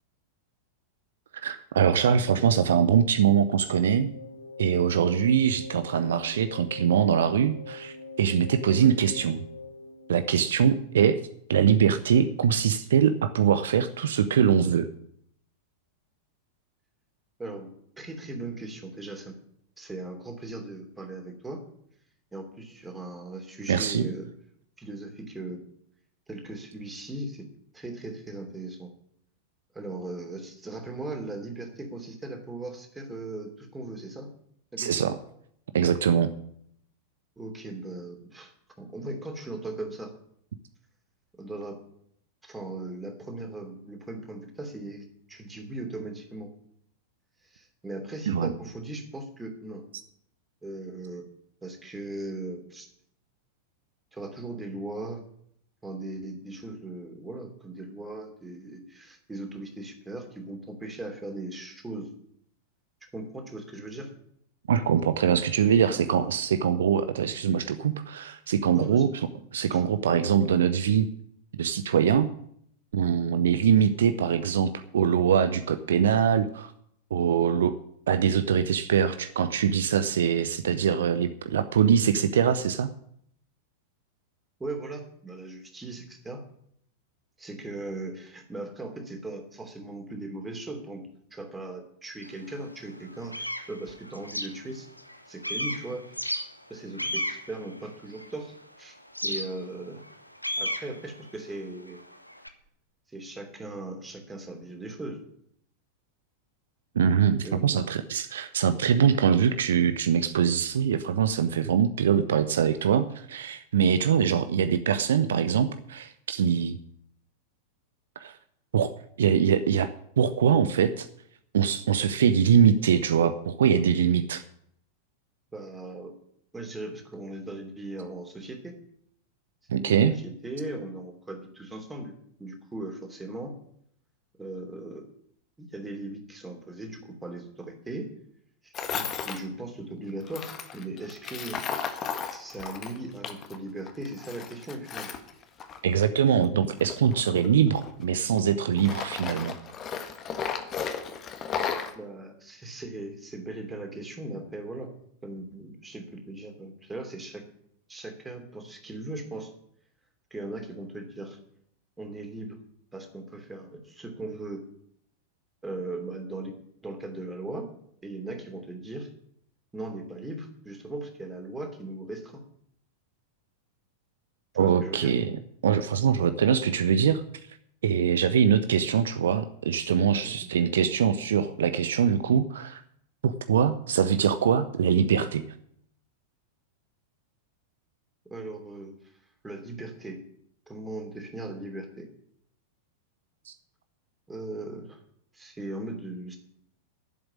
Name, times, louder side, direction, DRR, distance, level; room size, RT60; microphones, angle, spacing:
voice 1, 1.4-4.1 4.6-9.4 10.1-11.2 11.5-14.9 23.7-24.1 34.8-35.2 35.7-36.3 48.3-48.5 64.7-71.1 71.6-72.3 72.9-76.7 77.1-77.8 78.1-82.9 106.9-116.8 118.2-118.4 118.7-118.9 119.2-121.1 121.5-124.4 129.7-130.2 145.8-149.5 174.5-175.3 175.6-177.2 177.8-182.8 183.2-185.4 193.5-193.6, right 8 dB, 65° right, 12 dB, 0.7 m, -23 dB
sound 1, 3.8-11.0, left 4 dB, 70° left, 1.6 m, -44 dB
voice 2, 17.4-19.4 19.8-21.6 22.3-24.3 24.8-25.6 26.3-27.5 27.7-28.9 29.7-34.3 34.7-35.0 37.4-38.5 38.8-40.1 41.4-41.8 42.4-46.5 47.4-49.8 50.6-51.2 51.6-52.9 54.1-55.2 55.8-62.1 63.1-64.1 65.6-66.1 68.7-69.1 69.7-69.8 84.6-86.4 87.4-91.0 91.3-94.9 95.3-96.2 96.7-99.0 99.2-100.0 100.6-102.0 103.1-105.2 107.4-107.8 125.5-126.1 126.5-128.7 129.7-132.1 132.4-133.5 134.4-135.0 135.6-138.1 138.6-141.6 142.3-145.1 148.8-148.9 152.0-154.9 155.2-157.4 157.9-159.5 160.3-161.4 162.0-162.6 162.9-164.6 165.6-166.6 166.8-167.7 168.0-169.1 169.7-172.4 174.5-175.1 180.2-180.3 188.3-188.9 189.4-190.2 190.7-192.1 194.3-195.0 195.3-196.4, right 2 dB, 10° right, 4 dB, 3.0 m, -38 dB
sound 2, 92.2-92.3 92.9-95.2 95.4-98.6 99.1-102.5, equal, 90° left, 1.1 m, -34 dB
Tools, 138.7-139.4 140.3-143.6 143.9-146.1 146.8-148.4 148.8-151.9, left 7 dB, 30° left, 1.6 m, -34 dB
11.0 x 7.9 x 9.7 m, 0.69 s
figure-of-eight pair, 90°, 0 cm